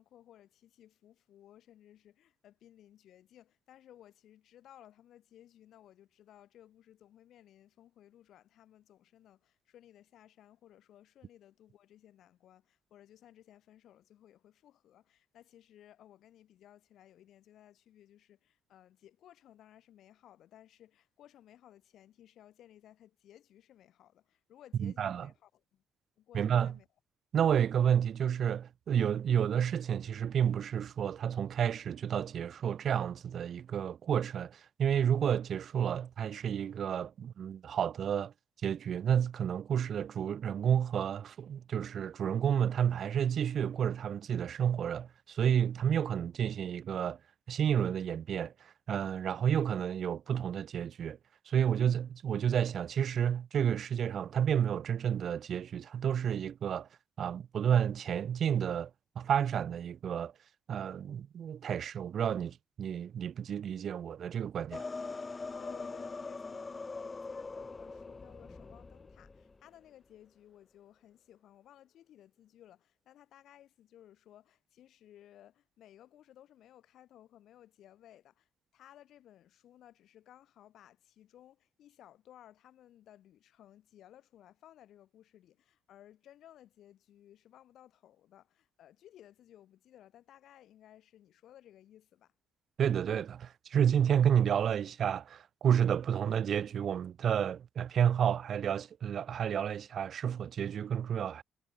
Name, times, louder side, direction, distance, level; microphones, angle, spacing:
voice 1, 0.0-25.8 26.2-26.9 65.5-92.3, left 11 dB, 75° left, 3.4 m, -59 dB
voice 2, 24.8-25.3 26.3-26.7 27.3-38.3 38.6-47.2 47.5-51.2 51.5-56.9 57.2-58.9 59.2-60.3 60.7-64.8 92.8-101.4, right 8 dB, 60° right, 0.5 m, -30 dB
sound 1, 64.7-69.6, left 3 dB, 25° left, 0.4 m, -42 dB
cardioid pair, 90°, 0 cm